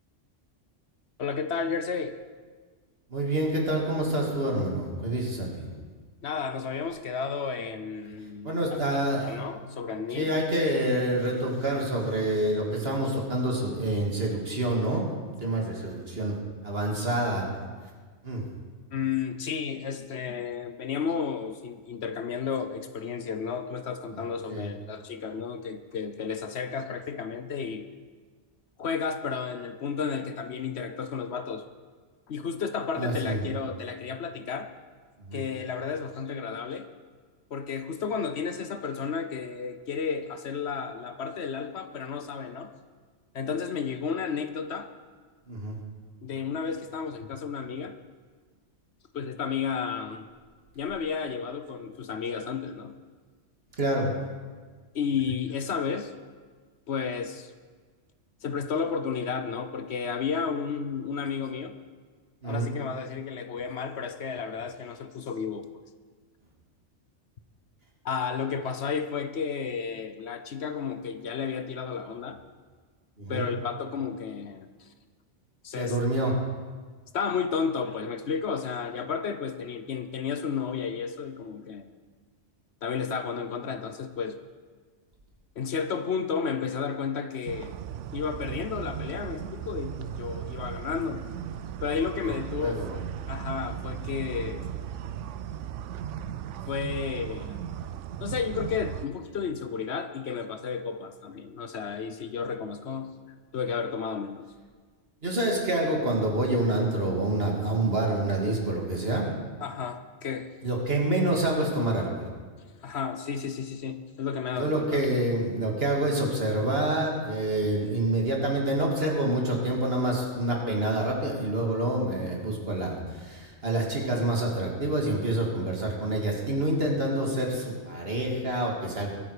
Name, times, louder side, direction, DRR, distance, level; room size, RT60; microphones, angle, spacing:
voice 1, 1.2-2.2 6.2-8.7 8.9-10.4 18.9-27.9 28.8-31.7 32.3-34.7 35.3-36.9 37.5-42.7 43.3-44.9 46.2-48.0 49.1-50.3 50.8-52.9 54.9-56.1 56.9-57.5 58.4-61.8 62.4-65.7 68.0-72.4 73.3-74.7 75.6-76.0 77.1-81.9 82.8-84.4 85.6-87.7 88.1-91.3 91.8-93.0 93.3-94.8 96.7-97.6 98.2-103.2 103.5-104.4 109.6-110.5 112.8-115.0, left 6 dB, 65° left, 9 dB, 1.0 m, -32 dB
voice 2, 3.1-5.7 8.4-9.4 10.1-15.1 15.4-16.3 16.6-17.5 18.2-18.4 24.1-24.7 33.0-33.5 35.3-35.4 45.5-45.8 53.8-54.1 62.4-62.7 73.2-73.5 75.8-76.3 92.2-92.3 92.6-92.9 105.2-109.3 110.6-112.2 114.6-129.1, right 1 dB, 55° right, -1 dB, 2.7 m, -27 dB
newyears party, 87.5-99.1, right 9 dB, 80° right, 0.9 m, -37 dB
22.5 x 9.4 x 4.9 m, 1.5 s
omnidirectional pair, 1.2 m